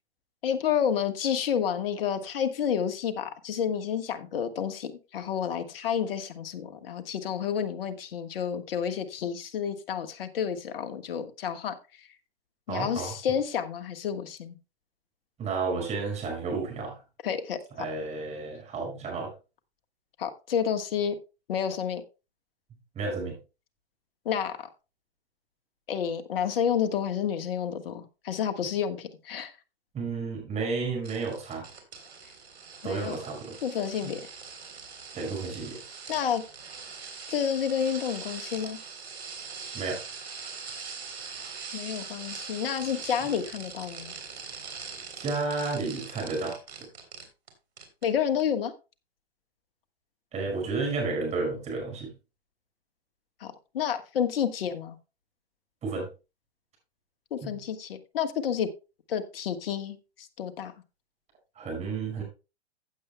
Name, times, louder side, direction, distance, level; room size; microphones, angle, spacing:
voice 1, 0.4-12.1 12.7-14.6 17.2-17.6 20.2-21.2 21.5-22.0 24.2-24.7 25.9-29.5 32.8-33.2 33.6-34.2 36.1-36.4 37.3-38.8 41.7-44.2 48.0-48.7 53.4-55.0 57.3-58.7 59.1-60.7, left 8 dB, 60° left, 1.4 m, -30 dB
voice 2, 12.7-13.1 15.4-17.0 17.8-19.3 23.0-23.4 29.9-31.7 32.8-33.6 34.0-34.1 35.1-35.8 39.7-40.0 45.2-46.6 50.3-52.1 55.8-56.1 57.4-57.6 61.6-62.2, right 4 dB, 20° right, 5.6 m, -31 dB
sound 1, 31.0-47.5 47.8-48.1 48.4-48.5, right 5 dB, 75° right, 3.5 m, -42 dB
15.5 x 8.0 x 2.2 m
hypercardioid pair, 125°, 32 cm